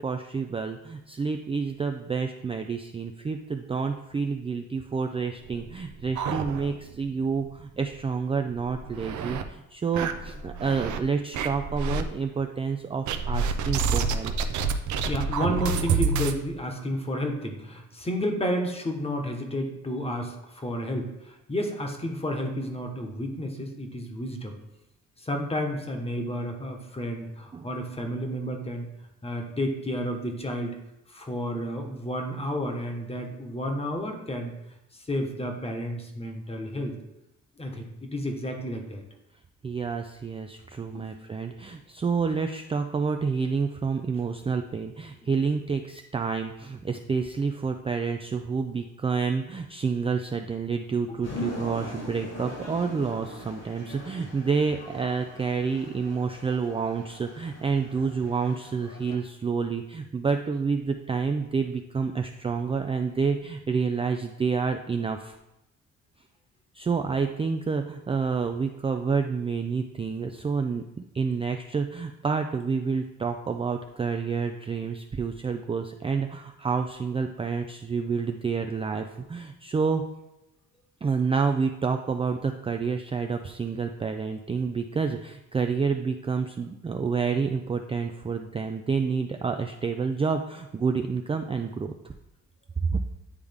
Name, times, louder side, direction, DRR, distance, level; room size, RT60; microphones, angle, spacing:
voice 1, 0.0-14.3 27.5-27.7 39.6-65.4 66.7-70.8 71.1-80.0 81.0-92.1 92.8-93.0, right 5 dB, 20° right, 5 dB, 0.4 m, -29 dB
sound 1, 5.5-7.0 7.4-7.5 7.8-7.9 8.5-9.4 9.9-11.0 11.3-12.0 13.1-16.4, right 5 dB, 75° right, 0.6 m, -28 dB
voice 2, 15.0-24.6 25.2-28.9 29.2-30.7 31.1-34.5 34.9-36.9 37.6-39.0 40.9-41.2 45.2-45.3 51.1-51.3, equal, 20° left, 3 dB, 1.2 m, -31 dB
sound 2, 51.2-59.2, left 2 dB, 60° left, 2.4 m, -41 dB
9.7 x 3.4 x 3.5 m, 0.89 s
cardioid pair, 90°, 30 cm